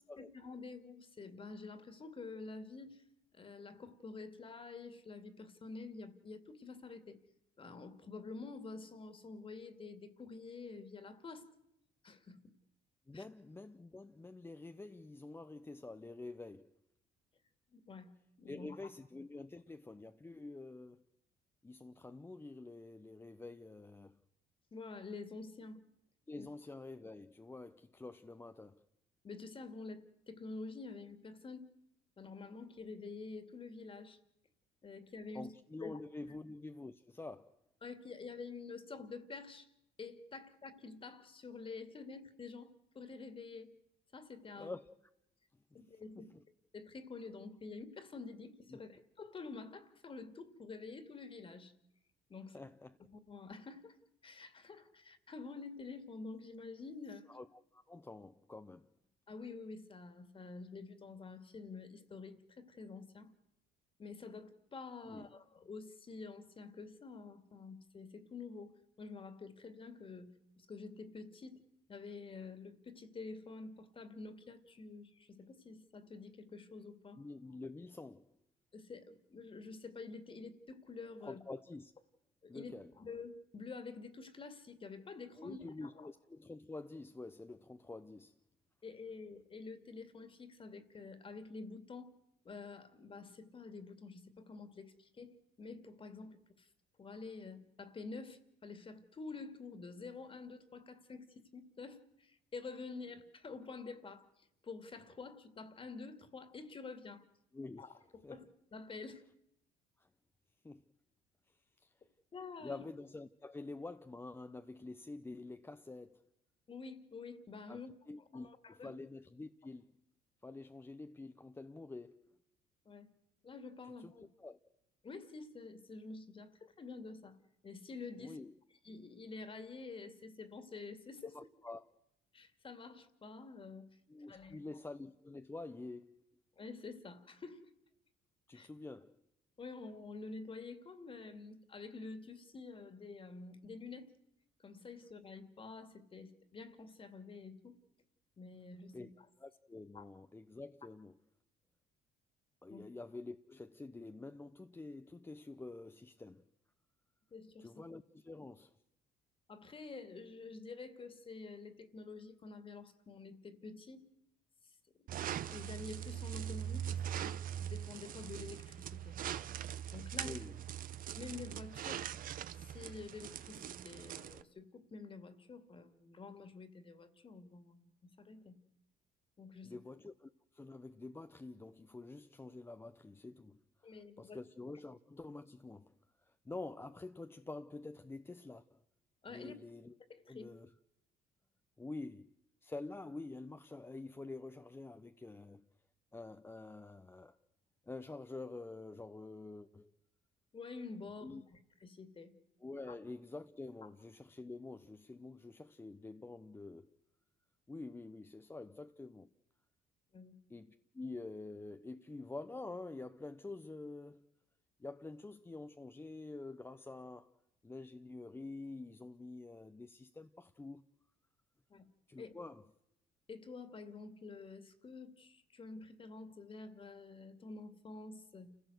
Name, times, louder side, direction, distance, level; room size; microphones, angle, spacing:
voice 1, 0.2-3.0 3.3-7.2 7.6-11.5 12.0-12.4 13.1-13.2 17.7-18.9 24.7-25.8 26.4-26.5 29.2-31.7 32.2-34.2 34.8-35.5 35.8-36.4 37.8-39.7 40.0-43.7 44.1-44.8 45.7-46.3 46.7-51.7 52.3-52.6 53.1-54.0 54.2-57.3 59.3-63.3 64.0-71.6 71.9-77.2 78.7-81.4 82.4-86.1 88.8-92.1 92.4-96.7 97.0-107.2 107.8-108.4 108.7-109.2 112.3-112.8 116.7-117.9 118.3-118.9 122.9-123.1 123.4-124.3 125.0-127.4 127.6-128.4 128.8-131.4 132.3-133.9 134.3-134.6 136.6-137.7 138.5-138.7 139.6-144.1 144.6-147.8 148.4-149.3 149.9-150.0 152.7-152.8 157.3-157.7 159.5-164.1 165.1-169.2 169.9-170.3 171.2-172.1 172.5-178.6 179.4-179.8 183.8-184.4 189.2-189.5 190.1-190.5 200.5-202.3 202.9-203.0 210.1-210.4 221.7-221.8 222.2-222.4 223.3-228.6, left 4 dB, 30° left, 2.4 m, -49 dB
voice 2, 13.1-16.7 18.5-21.0 21.6-24.2 26.3-28.8 35.3-37.6 44.6-44.8 46.1-46.4 48.7-48.8 52.5-53.0 57.3-57.5 57.7-58.9 65.0-65.3 77.2-78.3 81.2-81.9 82.5-82.9 85.4-88.4 107.5-108.0 108.2-108.4 110.0-110.1 110.6-110.8 111.5-111.9 112.6-116.3 117.7-117.8 118.1-120.0 120.4-122.3 124.0-124.1 124.4-124.6 128.2-128.5 131.3-131.8 134.1-136.2 138.5-139.2 148.9-149.1 149.4-151.2 152.6-156.4 157.6-158.7 170.1-170.6 179.6-185.9 186.2-188.8 189.3-189.9 190.3-190.7 191.8-192.3 192.6-195.7 196.1-197.4 197.8-199.9 201.2-201.4 202.6-207.0 207.7-209.3 210.5-214.3 214.8-217.3 217.6-220.9 222.1-222.7, left 3 dB, 15° left, 0.8 m, -48 dB
sound 1, 165.1-174.4, right 10 dB, 55° right, 0.9 m, -42 dB
29.0 x 16.0 x 8.0 m
cardioid pair, 110°, 17 cm